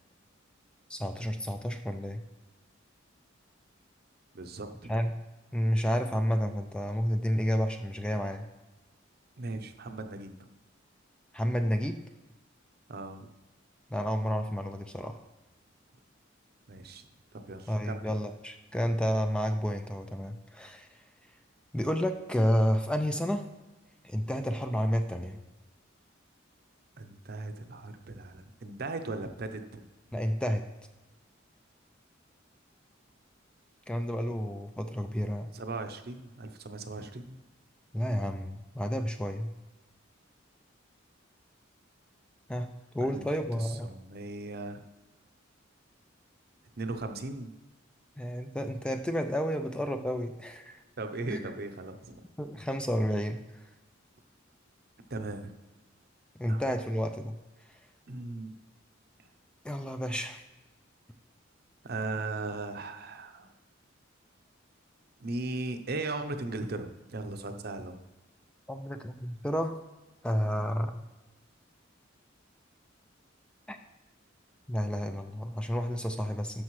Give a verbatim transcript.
تسعتاشر تسعتاشر ولا ايه؟ بالظبط مش كده. عارف. مش عارف عامة، فانت ممكن تديني الإجابة عشان مش جاية معايا. ماشي، محمد نجيب. محمد نجيب؟ اه. لا، أنا أول مرة أعرف المعلومة دي بصراحة. ماشي، طب يلا طيب كمل. يلا، كده أنت معاك بوينت أهو، تمام. بيقول لك آه، في أنهي سنة انتهت الحرب العالمية التانية؟ انتهت الحرب العالمية، انتهت ولا ابتدت؟ لا، انتهت. الكلام ده بقاله فترة كبيرة. سبعة وعشرين ألف وتسعمية وسبعة وعشرين. لا يا عم، بعدها بشوية. ها تقول طيب و... ألف وتسعمية اتنين وخمسين. آه، انت انت بتبعد قوي وبتقرب قوي. طب ايه طب ايه خلاص. خمسة وأربعين. تمام. انتهت في طيب. الوقت ده. أمم. يلا يا باشا. آه... مي ايه عملة انجلترا؟ يلا سؤال سهل اهو. عملة انجلترا. آه... لا اله الا الله، عشان واحد لسه صاحي بس.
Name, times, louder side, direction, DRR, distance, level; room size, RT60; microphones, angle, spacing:
voice 1, 0.9-2.2 4.9-5.1 5.5-8.4 11.3-12.0 13.9-15.2 17.7-20.9 21.7-23.5 24.0-25.4 30.1-30.6 33.9-35.5 37.9-39.5 42.5-42.7 42.9-43.9 48.2-50.8 51.3-51.4 52.4-53.4 56.4-57.3 59.6-60.4 68.7-69.8 70.2-71.0 73.7-73.8 74.7-76.6, equal, 5° left, 6 dB, 0.4 m, -30 dB
voice 2, 4.3-4.9 9.4-10.5 12.9-13.3 16.7-18.1 27.0-29.8 35.5-37.4 43.0-43.3 43.6-44.8 46.8-47.5 51.0-52.2 55.1-55.5 56.5-56.6 58.1-58.6 61.8-63.5 65.2-68.0 70.4-70.7, right 2 dB, 50° right, 7 dB, 0.7 m, -38 dB
11.5 x 6.3 x 3.2 m, 1.1 s
head